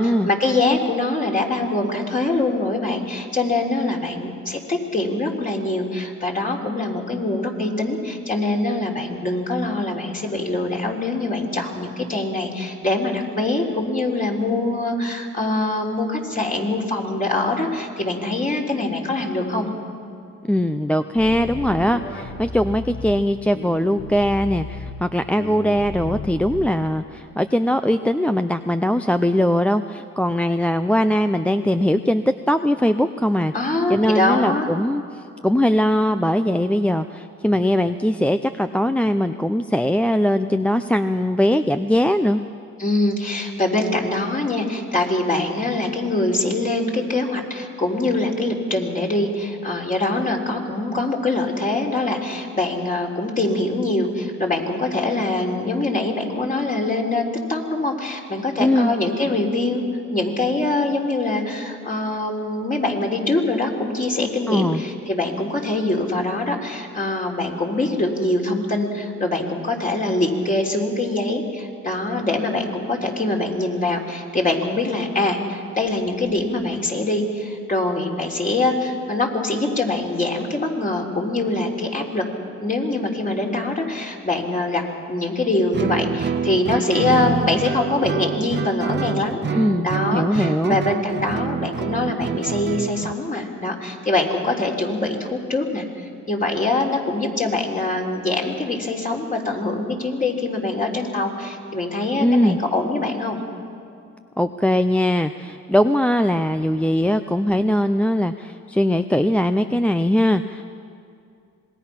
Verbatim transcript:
Mà cái giá của nó là đã bao gồm cả thuế luôn rồi á bạn, cho nên á là bạn sẽ tiết kiệm rất là nhiều và đó cũng là một cái nguồn rất uy tín. Cho nên á là bạn đừng có lo là bạn sẽ bị lừa đảo nếu như bạn chọn những cái trang này để mà đặt vé cũng như là mua, ờ, mua khách sạn, mua phòng để ở đó, thì bạn thấy á cái này bạn có làm được hông? Ừm, được ha, đúng rồi á. Nói chung mấy cái trang như Traveloka nè, hoặc là Agoda đồ á thì đúng là ở trên đó uy tín rồi mình đặt mình đâu có sợ bị lừa đâu. Còn này là qua nay mình đang tìm hiểu trên TikTok với Facebook không à, Ờ, cho thì nên á là đó. cũng cũng hơi lo. Bởi vậy bây giờ khi mà nghe bạn chia sẻ chắc là tối nay mình cũng sẽ lên trên đó săn vé giảm giá nữa. Ừm, và bên cạnh đó á nha, tại vì bạn á là cái người sẽ lên cái kế hoạch cũng như là cái lịch trình để đi, ờ, do đó là có cũng có một cái lợi thế đó là bạn, ờ, cũng tìm hiểu nhiều, rồi bạn cũng có thể là giống như nãy bạn cũng có nói là lên, ơ, TikTok, đúng hông? Bạn có thể Ừm. coi những cái review, những cái, ơ, giống như là, ờ, mấy bạn mà đi trước đồ đó cũng chia sẻ kinh nghiệm, Ờ. thì bạn cũng có thể dựa vào đó đó, ờ, bạn cũng biết được nhiều thông tin, rồi bạn cũng có thể là liệt kê xuống cái giấy. Đó, để mà bạn cũng có thể khi mà bạn nhìn vào thì bạn cũng biết là, à, đây là những cái điểm mà bạn sẽ đi, rồi bạn sẽ ờ, nó cũng sẽ giúp cho bạn giảm cái bất ngờ cũng như là cái áp lực. Nếu như mà khi mà đến đó đó, bạn, ờ, gặp những cái điều như vậy thì nó sẽ, ơ bạn sẽ không có bị ngạc nhiên và ngỡ ngàng lắm. Ừm, Đó, hiểu, hiểu. và bên cạnh đó bạn cũng nói là bạn bị say say sóng mà, đó, thì bạn cũng có thể chuẩn bị thuốc trước nè, như vậy á nó cũng giúp cho bạn, ờ, giảm cái việc say sóng và tận hưởng cái chuyến đi khi mà bạn ở trên tàu. Thì bạn thấy á cái này Ừm. có ổn với bạn hông? Ô kê nha. Đúng á là dù gì á cũng phải nên á là suy nghĩ kỹ lại mấy cái này ha.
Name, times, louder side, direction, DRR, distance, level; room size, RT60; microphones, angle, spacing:
voice 1, 0.0-19.7 33.5-34.7 42.8-59.8 60.1-82.2 82.6-84.8 85.1-103.4, left 2 dB, 25° left, 0 dB, 3.6 m, -23 dB
voice 2, 20.5-33.5 33.9-35.0 35.4-42.4 58.6-58.9 64.5-64.8 89.5-90.8 102.2-102.6 104.4-110.6, equal, 5° left, 7 dB, 0.5 m, -20 dB
sound 1, 21.1-23.1 23.5-24.9 25.3-26.9, left 2 dB, 45° left, 3.8 m, -33 dB
Guitar, 85.7-93.2, right 7 dB, 35° right, 0.7 m, -27 dB
26.5 x 20.5 x 5.9 m, 2.4 s
cardioid pair, 90°, 30 cm